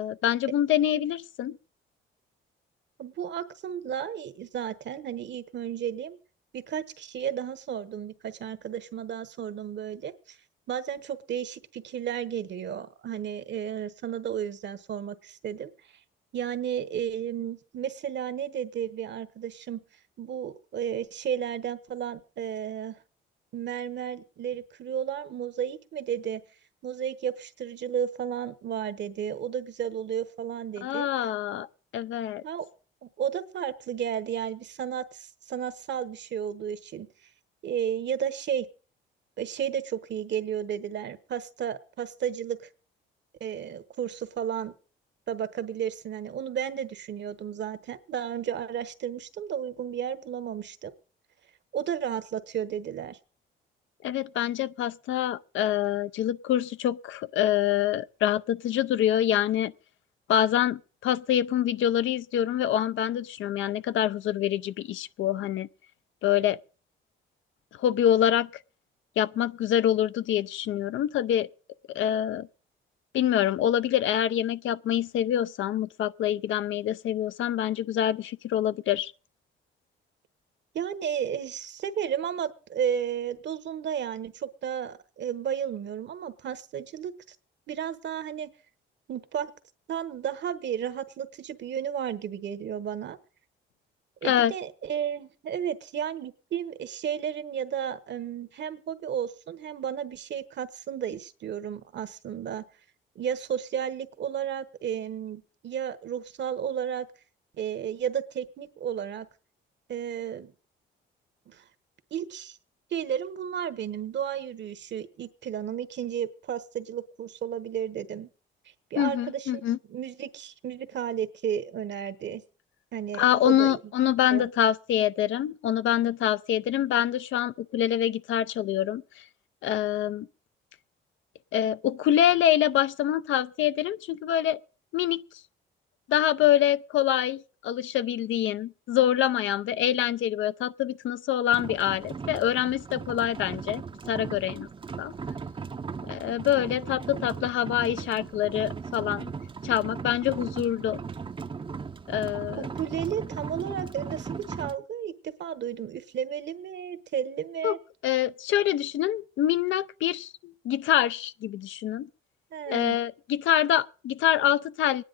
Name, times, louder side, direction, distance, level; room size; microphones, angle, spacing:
voice 1, 0.0-1.6 30.8-31.7 31.9-32.4 54.0-59.7 60.3-65.7 66.2-66.6 67.8-68.5 69.2-71.5 71.9-72.5 73.1-79.1 94.2-94.5 119.0-119.8 123.2-129.2 129.6-130.3 131.5-134.6 134.9-135.2 136.1-143.8 144.1-144.7 145.0-145.1 146.1-149.3 149.6-151.0 152.1-152.7 157.6-157.7 158.0-162.1 162.7-165.0, left 11 dB, 75° left, 0.6 m, -25 dB
voice 2, 3.0-6.2 6.5-10.4 10.7-15.7 16.3-19.8 20.2-23.0 23.5-26.4 26.8-31.1 32.4-32.7 33.0-37.1 37.6-38.7 39.4-42.6 43.4-44.7 45.3-50.9 51.7-53.2 80.7-87.1 87.7-88.5 89.1-89.5 89.9-93.2 94.2-102.6 103.1-107.1 107.6-109.3 109.9-110.5 111.5-111.6 112.1-112.6 112.9-118.3 118.9-119.6 119.9-122.4 122.9-123.8 124.3-124.5 152.6-157.8 162.5-163.0, right 9 dB, 65° right, 1.1 m, -33 dB
sound 1, 141.5-154.7, right 5 dB, 25° right, 0.6 m, -38 dB
25.0 x 9.8 x 3.9 m
cardioid pair, 90°, 20 cm